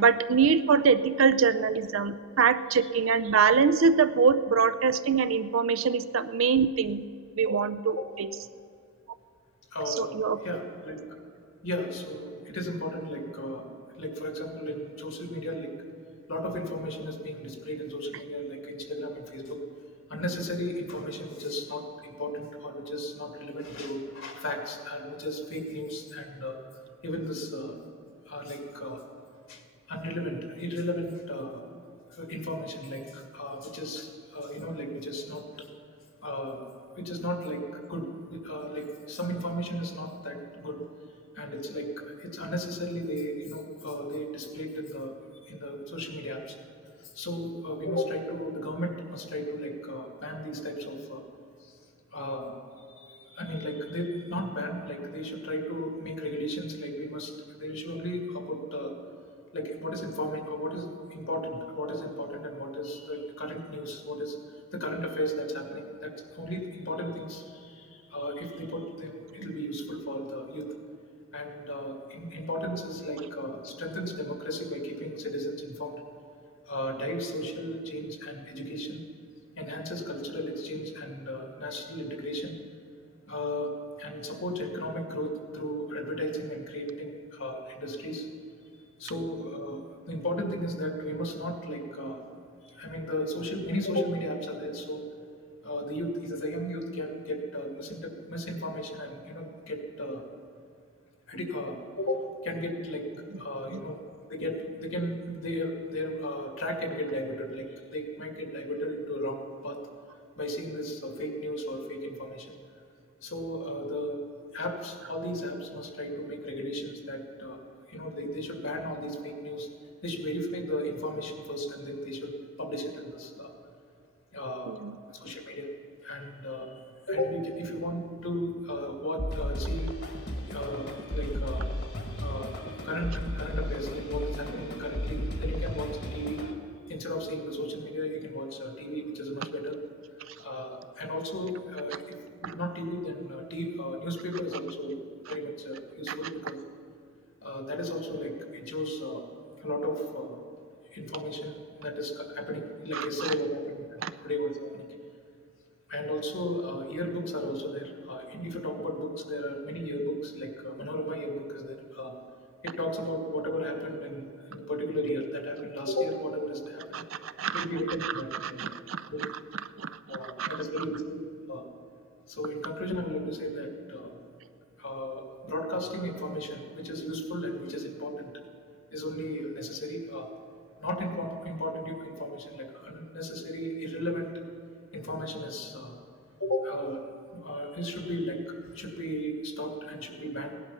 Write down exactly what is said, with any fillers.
but need for the ethical journalism, fact checking, and balance the both broadcasting and information is the main thing we want to face. So uh, your yeah opinion. like yeah so it is important, like uh, like for example in social media, like a lot of information is being displayed in social media like Instagram and Facebook, unnecessary information which is not important or which is not relevant to facts, and which is fake news, and uh, even this uh, uh, like uh, unrelevant irrelevant uh, information, like uh, which is uh, you know like which is not uh, which is not like good, uh, like some information is not that good, and it's like it's unnecessarily they you know uh, they displayed in the in the social media apps. So uh, we must try to the government must try to like uh, ban these types of uh, uh, I mean, like they not ban, like they should try to make regulations. Like we must, they should only about uh, like what is informing or what is important, what is important, and what is the current news, what is the current affairs that's happening. That's only important things. Uh, if they put them, it will be useful for the youth. And uh, in, importance is like uh, strengthens democracy by keeping citizens informed, uh, drives social change and education, enhances cultural exchange and uh, national integration, uh, and supports economic growth through advertising and creating uh, industries. So uh, the important thing is that we must not like. Uh, I mean, the social many social media apps are there, so uh, the youth, the young youth can get uh, misinter- misinformation and you know get uh, adi- uh, can get like uh, you know they get they can their their uh, track can get diverted, like they might get diverted into a wrong path by seeing this uh, fake news or fake information. So uh, the apps, all these apps must try to make regulations that uh, you know they, they should ban all these fake news. They should verify the information first, and then they should publish it in this uh, uh, Yeah. social media. And uh, and we can, if you want to uh, watch uh, see uh, like uh, uh, current current affairs, like what is happening currently, then you can watch the T V instead of seeing the social media. You can watch uh, T V, which is much better. Uh, and also, uh, if not T V, then uh, T V, uh, newspaper is also very much uh, useful, because uh, that is also like it shows uh, a lot of uh, information that is co- happening, like yesterday what happened and today what is happening. And also uh, yearbooks are also there. Uh, and if you talk about books, there are many yearbooks, like uh, Manorama yearbook is there. Uh, it talks about whatever happened in, in a particular year, that happened last year, whatever is happening, it will be written in that yearbook. So uh, that is very useful. Uh, so in conclusion, I would like to say that uh, uh, broadcasting information which is useful and which is important is only necessary. Uh, not important, important information, like unnecessary, irrelevant information is uh, uh, uh, it should be like should be stopped and should be banned.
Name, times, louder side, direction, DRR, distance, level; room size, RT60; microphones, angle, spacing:
voice 1, 0.0-7.0 7.4-8.3 10.0-10.4 103.7-103.8 124.7-124.9 152.9-153.3 154.0-154.1 166.9-167.6 168.6-169.0 169.8-170.5, right 5 dB, 75° right, 14 dB, 0.5 m, -24 dB
voice 2, 9.7-11.0 11.6-13.7 14.0-15.7 16.3-19.6 20.1-26.6 27.0-27.8 28.3-29.0 29.5-29.6 29.9-31.6 32.1-35.7 36.2-37.6 37.9-40.8 41.3-45.1 45.4-46.5 47.0-51.2 51.6-51.7 52.1-52.6 52.9-58.9 59.5-64.4 64.7-70.7 71.3-76.0 76.7-79.0 79.6-82.5 83.3-83.7 84.0-88.3 89.0-92.2 92.6-95.0 95.6-100.2 101.3-104.0 104.3-109.8 110.4-112.6 113.2-114.2 114.5-117.6 117.9-119.7 120.0-122.3 122.6-123.5 124.3-124.7 125.1-125.7 126.0-129.9 130.5-131.7 132.2-132.5 132.8-136.5 136.9-139.8 140.4-145.0 145.3-146.6 147.4-149.2 149.6-150.4 150.9-154.8 155.9-162.1 162.6-167.0 167.5-168.7 169.1-169.2 170.1-171.7 172.3-174.1 174.8-178.3 178.9-180.3 180.8-184.3 184.9-186.0 186.4-187.0 187.3-190.6, equal, 70° left, 2 dB, 2.1 m, -35 dB
sound 1, 129.2-136.5, left 1 dB, 50° left, 1.6 m, -34 dB
17.5 x 11.0 x 5.6 m, 2.5 s
head